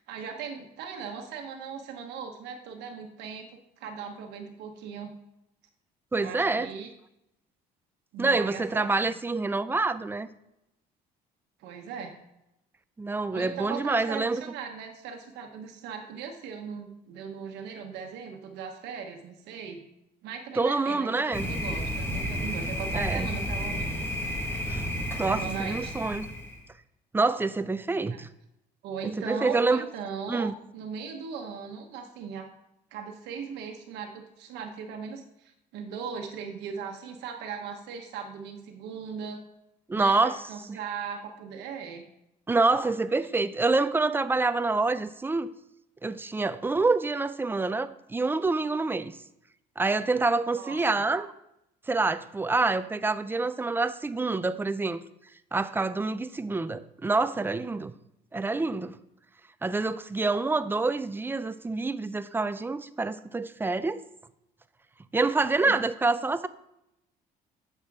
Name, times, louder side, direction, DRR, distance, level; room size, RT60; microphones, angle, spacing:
voice 1, 0.0-5.1 6.2-6.9 8.1-9.1 11.6-12.1 13.3-19.8 20.2-24.0 25.2-26.0 28.1-28.2 28.8-32.4 32.9-39.4 39.9-42.0 43.1-43.2 50.6-51.0 65.7-65.8, right 6 dB, 85° right, 3 dB, 1.0 m, -38 dB
voice 2, 6.1-6.7 8.2-10.3 13.0-14.4 20.5-21.5 22.9-23.3 24.7-24.9 25.2-26.3 27.1-28.3 29.0-29.8 30.3-30.5 39.9-40.4 42.5-45.5 46.0-49.2 49.8-51.3 51.9-55.0 55.5-57.9 58.3-59.0 59.6-64.0 65.1-66.5, right 3 dB, 15° right, 13 dB, 0.4 m, -27 dB
Thunder, 21.3-26.6, equal, 15° left, 1.5 m, -32 dB
8.5 x 6.6 x 3.5 m, 0.84 s
cardioid pair, 110°, 17 cm